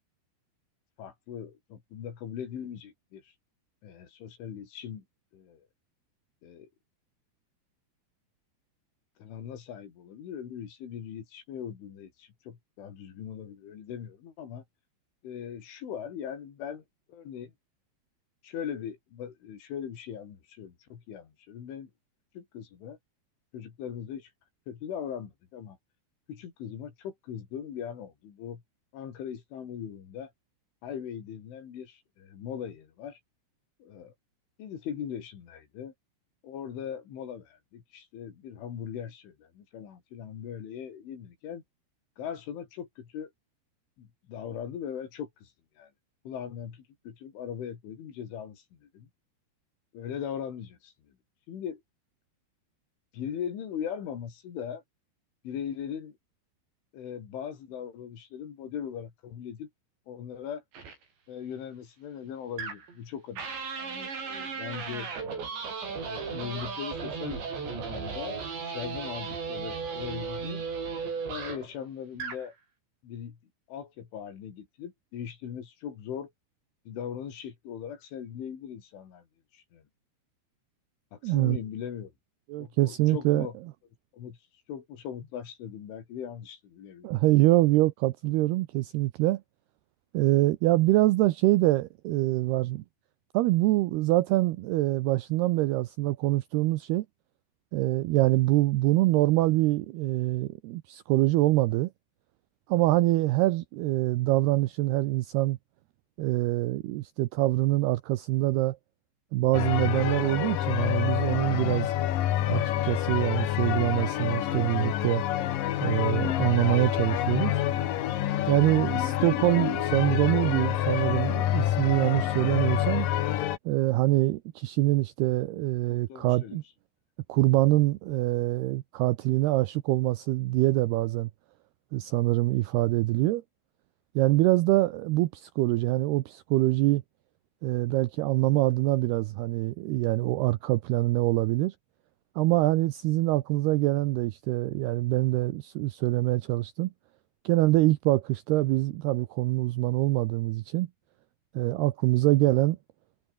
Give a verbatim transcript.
farklı, toplumda kabul edilmeyecek bir e, sosyal iletişim e, e, kanalına sahip olabilir. Öbürü ise bir yetişme yurdunda iletişim çok daha düzgün olabilir. Öyle demiyorum ama e, şu var, yani ben örneğin şöyle bir şöyle bir şey anımsıyorum. Çok iyi anımsıyorum. Benim küçük kızıma, çocuklarımıza hiç kötü davranmadık ama küçük kızıma çok kızdığım bir an oldu. Bu Ankara İstanbul yolunda Highway denilen bir e, mola yeri var. E, yedi sekiz yaşındaydı. Orada mola verdik. İşte bir hamburger söylendi falan filan, böyle yenirken garsona çok kötü davrandı ve ben çok kızdım yani. Kulağından tutup götürüp arabaya koydum, cezalısın dedim. Öyle davranmayacaksın dedim. Şimdi birilerinin uyarmaması da bireylerin e, bazı davranışların model olarak kabul edip onlara e, yönelmesine neden olabilir. Bu çok önemli. Yani, bence bulundukları sosyal ilişkilerde dışarıdan aldıkları yaşamlarında bir altyapı haline getirip değiştirmesi çok zor bir davranış şekli olarak sergileyebilir insanlar diye düşünüyorum. Haksız evet. mıyım bilemiyorum. Kesinlikle. Çok mu, somut, çok mu somutlaştırdım? Belki de yanlıştır, bilemiyorum. Yok yok, katılıyorum kesinlikle. Ee, ya biraz da şey de e, var. Tabii bu zaten e, başından beri aslında konuştuğumuz şey. E, yani bu bunun normal bir e, psikoloji olmadığı. Ama hani her e, davranışın, her insan e, işte tavrının arkasında da bazı nedenler olduğu için hani biz onun biraz açıkçası yani sorgulamasını işte birlikte e, anlamaya çalışıyoruz. Yani Stockholm sendromu diyor sanırım, ismini yanlış söylemiyorsam, e, hani kişinin işte e, kat, kurbanın e, katiline aşık olması diye de bazen sanırım ifade ediliyor. Yani biraz da bu psikoloji, hani o psikolojiyi e, belki anlama adına biraz hani yani o arka planı ne olabilir? Ama hani sizin aklınıza gelen de işte yani ben de söylemeye çalıştım. Genelde ilk bakışta biz tabii konunun uzmanı olmadığımız için e, aklımıza gelen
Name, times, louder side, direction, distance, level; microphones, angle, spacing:
voice 1, 1.0-3.3 3.8-5.0 5.3-5.7 6.4-6.7 9.2-14.6 15.2-16.8 17.1-17.5 18.4-21.9 22.3-23.0 23.5-24.3 24.7-25.8 26.3-28.6 28.9-30.3 30.8-33.2 33.8-34.1 34.6-35.9 36.4-41.6 42.2-43.3 44.0-45.5 45.8-45.9 46.3-49.1 49.9-51.1 51.5-51.8 53.1-54.8 55.4-56.2 56.9-59.7 60.1-60.6 61.3-65.1 66.0-70.6 71.3-72.5 73.0-73.4 73.7-76.3 76.9-79.3 79.5-79.8 81.1-82.1 82.6-83.5 84.1-84.4 84.7-87.1 125.9-126.6, left 8 dB, 80° left, 6.0 m, -39 dB
sound 1, 60.7-61.0 62.6-63.0 63.4-71.7 72.1-72.5, right 5 dB, 65° right, 8.5 m, -36 dB
voice 2, 81.2-81.6 82.5-83.5 87.0-89.4 90.1-92.8 93.3-97.1 97.7-101.9 102.7-105.6 106.2-108.8 109.3-111.9 112.5-115.2 115.8-117.6 118.5-123.1 123.7-126.6 127.3-131.3 131.9-133.4 134.2-137.0 137.6-141.7 142.4-146.9 147.4-150.9 151.5-152.8, right 18 dB, 80° right, 2.4 m, -25 dB
sound 2, 109.5-123.6, left 12 dB, 65° left, 2.4 m, -27 dB
omnidirectional pair, 5.5 m